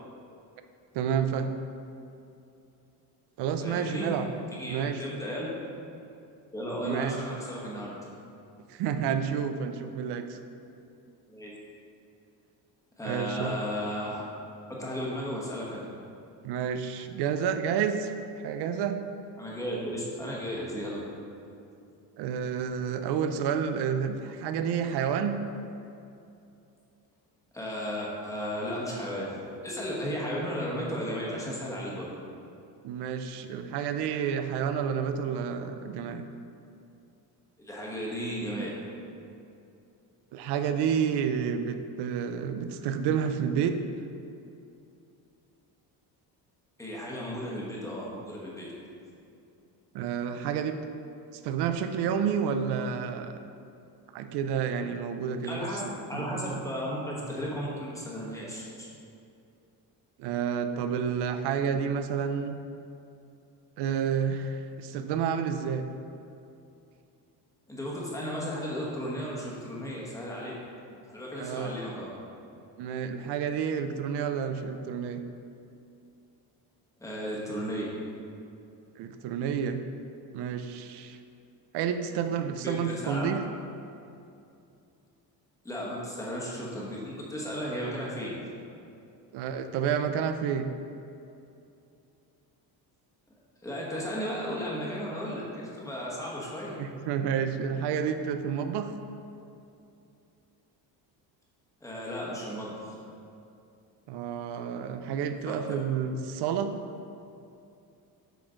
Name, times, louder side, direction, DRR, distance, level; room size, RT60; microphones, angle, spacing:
voice 1, 0.9-1.5 3.4-4.3 4.7-5.0 6.8-7.2 8.7-10.4 13.0-13.5 16.4-18.1 18.4-19.0 22.2-25.4 32.8-36.2 40.3-43.8 49.9-50.8 51.4-53.3 54.1-55.8 56.1-56.6 60.2-62.6 63.8-65.9 71.4-71.7 72.8-75.2 79.0-79.8 80.3-81.2 81.7-83.4 89.3-90.7 96.8-98.9 104.1-106.8, right 7 dB, 75° right, 8 dB, 0.6 m, -30 dB
voice 2, 3.6-4.1 4.5-5.5 6.5-8.0 11.3-11.5 13.0-14.2 14.7-15.8 19.4-21.0 27.5-29.3 29.6-32.1 37.6-38.7 46.8-48.7 55.4-55.8 56.1-58.9 67.7-70.5 70.9-72.1 77.0-77.9 82.4-83.3 85.6-88.3 93.6-96.8 101.8-103.0 105.5-105.6, equal, 10° left, -5 dB, 1.2 m, -34 dB
8.1 x 6.3 x 3.8 m, 2.6 s
cardioid pair, 175°, 41 cm